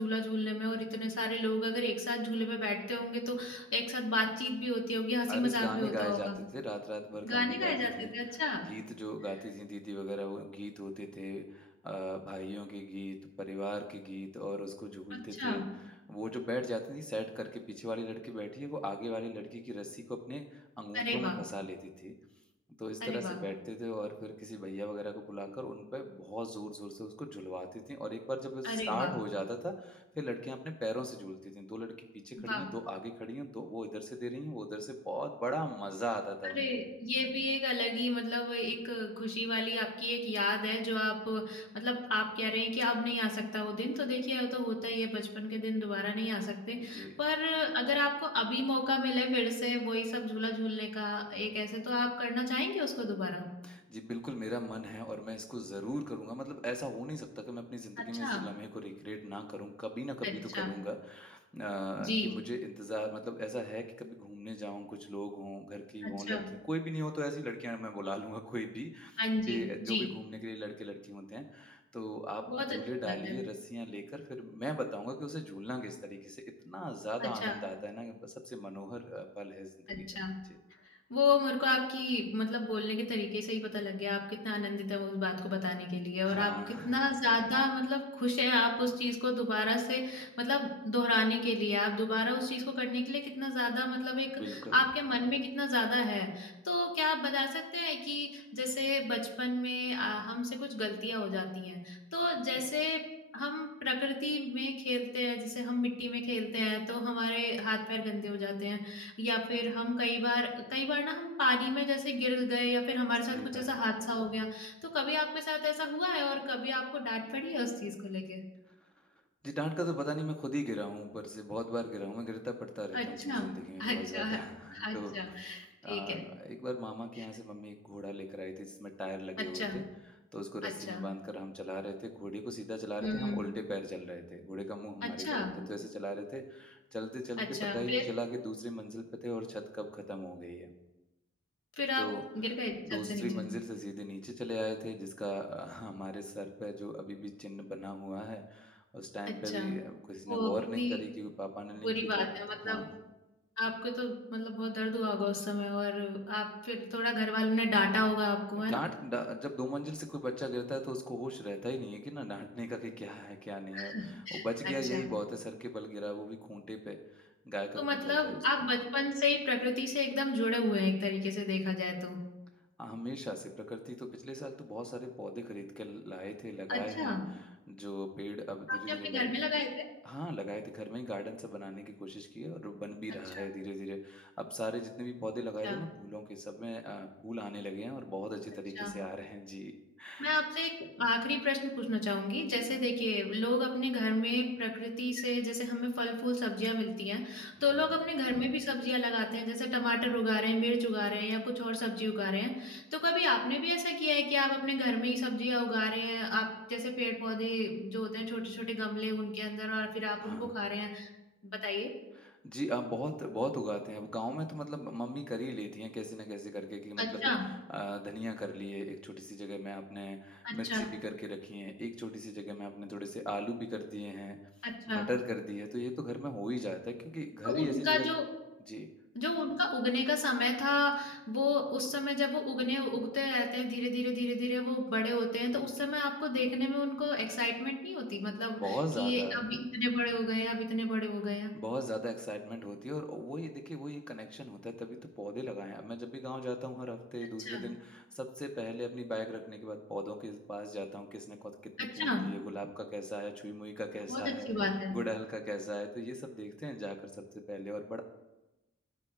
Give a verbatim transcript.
झूला झूलने में, और इतने सारे लोग अगर एक साथ झूले पे बैठते होंगे तो एक साथ बातचीत भी होती होगी, अरे हँसी-मज़ाक भी गाने होता गाए होगा। जाते थे, रात-रात भर गाने गाने गाए गाते जाते थे। थे, अच्छा। गीत जो गाती थी दीदी वगैरह वो गीत होते थे अ, भाइयों के गीत, परिवार के गीत और उसको झूलते अच्छा। थे। वो जो बैठ जाती थी सेट करके पीछे वाली लड़की बैठी है, वो आगे वाली लड़की की रस्सी को अपने अरे अंगूठों में वाह! फँसा लेती थी। तो इस अरे तरह से वाह! बैठते थे और फिर किसी भैया वगैरह को बुलाकर उन पे बहुत ज़ोर-ज़ोर से उसको झुलवाती थीं और एक बार जब अरे स्टार्ट वाह! हो जाता था, फिर लड़कियाँ अपने पैरों से झूलती थीं। दो लड़की पीछे खड़ी हैं, वाह! दो आगे खड़ी हैं, दो वो इधर से दे रही हैं, वो उधर से। बहुत बड़ा मज़ा आता था अरे! उनको। ये भी एक अलग ही मतलब एक खुशी वाली आपकी एक याद है जो आप मतलब आप कह रहे हैं कि अब नहीं आ सकता वो दिन, तो देखिए वो तो होता ही है, बचपन के दिन दोबारा नहीं आ सकते। जी। पर अगर आपको अभी मौका मिले फिर से वही सब झूला झूलने का एक ऐसे, तो आप करना चाहेंगे उसको दोबारा? जी, बिल्कुल मेरा मन है और मैं इसको ज़रूर करूँगा। मतलब ऐसा हो नहीं सकता कि मैं अपनी ज़िंदगी में इस अच्छा, लम्हे को रिक्रिएट ना करूँ, कभी ना कभी तो अच्छा। करूँगा। अ, जी, कि मुझे इंतज़ार मतलब ऐसा है कि कभी घूमने जाऊँ, कुछ लोग हों, घर की हों अच्छा। लड़कियाँ, कोई भी नहीं हो तो ऐसी लड़कियाँ मैं बुला लूँगा कोई भी, हाँ जी, कि जो जी। भी घूमने के लिए लड़के-लड़की होते हैं। तो आप बहुत झूले अच्छी बात है। डालिए, रस्सियाँ लेकर फिर मैं बताऊँगा कि उसे झूलना किस तरीके से, इतना ज़्यादा अच्छा, आनंद आता है ना, कि सबसे मनोहर अ, पल है ज़िंदगी का। अच्छा। जी। वो मेरे को आपकी मतलब बोलने के तरीके से ही पता लग गया आप कितना आनंदित हैं उस बात को बताने के लिए, और आप हाँ। कितना ज़्यादा मतलब खुश हैं आप उस चीज़ को दोबारा से मतलब दोहराने के लिए, आप दोबारा उस चीज़ को करने के लिए कितना ज़्यादा मतलब एक बिल्कुल। आपके मन में कितना ज़्यादा है। तो क्या आप बता सकते हैं कि जैसे बचपन में अ, हमसे कुछ गलतियाँ हो जाती हैं, तो जी। जैसे हम प्रकृति में खेलते हैं, जैसे हम मिट्टी में खेलते हैं तो हमारे हाथ-पैर गंदे हो जाते हैं। या फिर हम कई बार कई बार ना हम पानी में जैसे गिर गए या फिर हमारे साथ सही कुछ ऐसा बात है। हादसा हो गया, तो कभी आपके साथ ऐसा हुआ है और कभी आपको डाँट पड़ी है उस चीज़ को लेके? जी, डाँट का तो पता नहीं, मैं खुद ही गिरा हूँ ऊपर से, बहुत बार गिरा हूँ, मैं गिरता-पड़ता रहता हूँ अपनी अच्छा, ज़िंदगी में बहुत अच्छा, ज़्यादा। तो अच्छा, ठीक है। अ, एक बार मामा के यहाँ से मम्मी एक घोड़ा लेकर आई थी जिसमें टायर लगे हुए अच्छा, थे, तो उसको रस्सी में अच्छा। बाँधकर हम चला रहे थे, घोड़े को सीधा चला रहे थे, हम हुँ। उल्टे पैर चल रहे थे, घोड़े का मुँह हमारी अच्छा, तरफ था, तो ऐसे चला रहे थे, चलते-चलते अच्छा, पता ही नहीं फिर? चला कि दूसरी मंज़िल पे थे और छत कब ख़त्म हो गई है। फिर आप तो गिर गए छत से दूसरी नीचे? मंज़िल से सीधे नीचे चले आए थे जिसका अ, हमारे सर पे जो अभी भी चिन्ह बना हुआ है, उस टाइम पे अच्छा, भी अ, किसी ने ओह! गौर नहीं कितनी करी क्योंकि पापा ने नहीं बुरी देखा। बात है मतलब हाँ, आपको तो मतलब बहुत दर्द हुआ होगा उस समय, और आप फिर थोड़ा घरवालों ने डाँटा होगा आपको, है ना? डाँट डा जब दो मंज़िल से कोई बच्चा गिरता है तो उसको होश रहता ही नहीं है कि ना डाँटने का कि क्या है, क्या नहीं है। वो बच गया अच्छा। यही बहुत है, सर के बल गिरा वो भी खूँटे पे, गाय का तो खूँटा होता है मतलब आप उसपे। बचपन से ही प्रकृति से एकदम जुड़े हुए हैं एक तरीके से देखा जाए तो। हमेशा से प्रकृति तो पिछले साल तो बहुत सारे पौधे खरीद के लाए थे, लगाए अच्छा, हैं, जो पेड़ अब आपने धीरे-धीरे अपने घर लग में लगाए थे? हाँ, लगाए थे, घर में ही गार्डन सा बनाने की कोशिश की है और बन भी रहा अच्छा, है धीरे-धीरे। अब सारे जितने भी पौधे लगाए थे अच्छा, ना फूलों के, सब में अ, फूल आने लगे हैं और बहुत अच्छे तरीके अच्छा। से आ रहे हैं। जी। मैं आपसे एक आखिरी प्रश्न पूछना चाहूँगी। जैसे देखिए, लोग अपने घर में प्रकृति से जैसे हमें फल-फूल, सब्जियाँ मिलती हैं, तो लोग अपने घर में भी सब्जियाँ लगाते हैं, जैसे टमाटर उगा रहे हैं, मिर्च उगा रहे हैं या कुछ और सब्ज़ी उगा रहे हैं। तो कभी आपने भी ऐसा किया है कि आप अपने घर में ही सब्जियाँ उगा रहे हैं, आप जैसे पेड़-पौधे जो होते हैं छोटे-छोटे गमले उनके अंदर, और फिर आप उनको हाँ। खा रहे हैं? बताइए। जी अ, बहुत बहुत उगाते हैं। अब गाँव में तो मतलब मम्मी कर ही लेती हैं कैसे न कैसे करके कि मतलब अच्छा, अ, धनिया कर लिए, एक छोटी-सी जगह में आपने अच्छा, मिर्ची भी करके रखी है, एक छोटी-सी जगह में आपने थोड़े से आलू भी कर दिए हैं, अच्छा। मटर कर दी है, तो ये तो घर में हो ही जाता है क्योंकि तो घर ही ऐसी उनका जगह। जो जी। जो उनका उगने का समय था, वो उस समय जब वो उगने उगते रहते हैं, धीरे-धीरे, धीरे-धीरे वो बड़े होते हैं, तो उस समय आपको देखने में उनको एक्साइटमेंट नहीं होती? मतलब बहुत कि ये ज़्यादा। अब इतने बड़े हो गए हैं, अब इतने बड़े हो गए हैं। बहुत ज़्यादा एक्साइटमेंट होती है और वही देखिए वही कनेक्शन होता है तभी तो पौधे लगाए हैं। अब मैं जब भी गाँव जाता हूँ हर हफ्ते दूसरे अच्छा, दिन सबसे पहले अपनी बाइक रखने के बाद पौधों के पास जाता हूँ किसने कौत कितने फूल अच्छा, दिए, गुलाब का कैसा है, छुई-मुई का बहुत कैसा है, अच्छी बात है। गुड़हल का कैसा है, तो ये सब देखते हैं जाकर सबसे पहले और बड़ा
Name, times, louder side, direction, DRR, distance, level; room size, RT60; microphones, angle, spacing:
voice 1, 0.0-6.4 7.2-8.7 15.1-15.6 20.9-21.4 23.0-23.4 28.6-29.1 32.4-32.7 36.5-53.4 58.0-58.4 60.2-60.7 62.0-62.3 66.0-66.5 69.2-70.1 72.5-73.4 77.2-77.5 79.9-80.4 81.1-86.5 86.8-103.0 103.3-118.4 122.9-123.5 123.8-124.4 124.7-126.2 129.4-129.8 130.6-131.0 133.0-133.4 135.0-135.5 137.4-138.1 141.8-142.1 142.3-143.5 149.3-149.7 150.3-151.0 151.8-152.8 153.6-158.7 163.7-165.1 167.8-172.2 176.7-177.2 178.7-179.8 183.3-183.5 185.6-185.8 188.8-188.9 190.2-190.7 191.0-211.1 211.4-211.9 217.0-217.4 220.4-220.9 224.6-225.1 227.4-228.2 229.1-241.5 247.5-247.6 251.8-252.2 254.1-254.9, left 2 dB, 90° left, 2 dB, 1.2 m, -32 dB
voice 2, 5.3-8.1 8.6-22.1 22.8-36.6 46.8-47.1 53.6-66.4 66.7-69.2 69.5-80.1 80.4-80.6 86.2-87.0 94.4-94.8 102.5-102.7 113.3-113.7 119.4-129.8 130.3-140.7 142.0-142.2 142.8-152.2 152.6-152.9 158.6-168.6 172.8-179.3 180.0-190.4 197.6-197.9 210.2-210.5 212.1-224.4 224.9-228.1 228.7-228.9 238.6-239.4 241.5-254.5 254.9-257.1 257.5-258.0, equal, 5° left, 3 dB, 0.6 m, -40 dB
14.0 x 5.4 x 2.2 m, 0.98 s
head